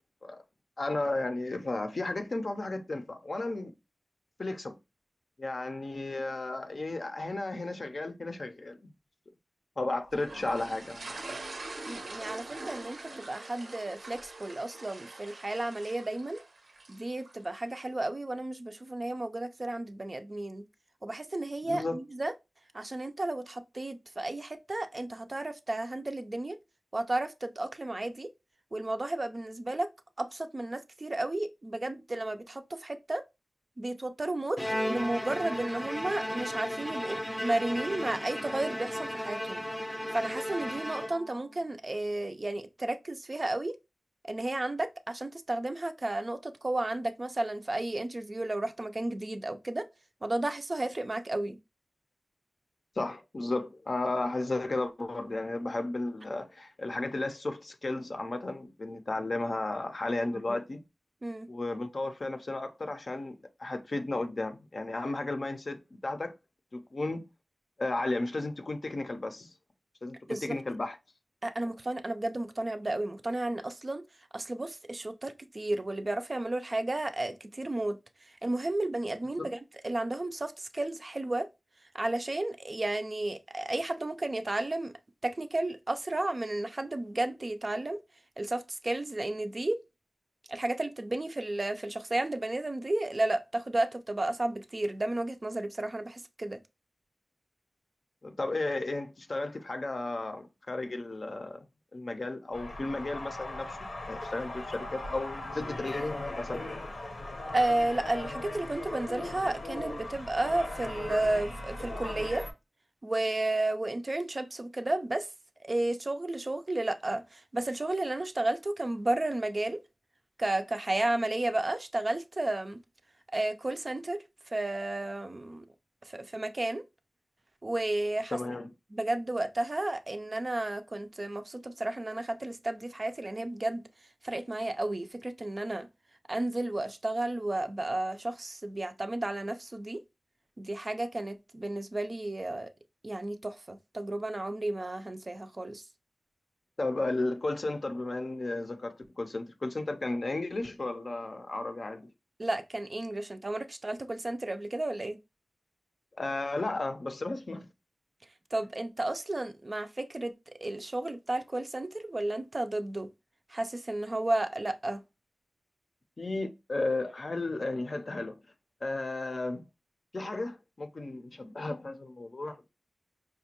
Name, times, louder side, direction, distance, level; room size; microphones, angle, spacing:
voice 1, 0.8-3.7 4.4-4.8 5.4-8.9 9.8-11.2 21.7-22.0 53.0-60.8 61.5-63.3 63.6-66.3 66.7-67.2 67.8-69.5 70.0-71.0 79.4-79.5 98.2-101.6 101.9-103.8 104.1-106.6 128.3-128.7 146.8-152.1 156.1-157.7 166.2-168.3 168.8-169.6 170.1-172.7, left 2 dB, 55° left, 0.5 m, -34 dB
sound 1, 10.2-17.4, right 2 dB, 85° right, 0.7 m, -44 dB
voice 2, 11.9-16.4 16.9-20.6 21.0-22.3 22.7-26.6 26.9-28.3 28.7-29.9 30.2-33.2 33.8-39.6 40.1-43.8 44.3-49.9 50.2-51.6 60.5-60.6 61.2-61.5 70.3-70.6 71.4-74.0 74.3-78.0 78.4-79.6 79.8-81.5 81.9-84.9 85.2-88.0 88.4-89.8 90.5-96.6 107.5-112.5 113.0-115.3 115.6-119.8 120.4-122.8 123.3-124.2 124.5-125.6 126.1-126.8 127.6-128.4 128.9-133.8 134.2-135.9 136.3-140.0 140.6-142.7 143.0-145.8 152.4-155.2 158.5-163.1 163.5-165.0, right 2 dB, 40° right, 0.4 m, -32 dB
Bowed string instrument, 34.6-41.5, equal, 5° left, 0.6 m, -35 dB
sound 2, 102.5-112.5, left 2 dB, 90° left, 0.8 m, -39 dB
5.0 x 2.2 x 2.8 m
wide cardioid pair, 80°, 0 cm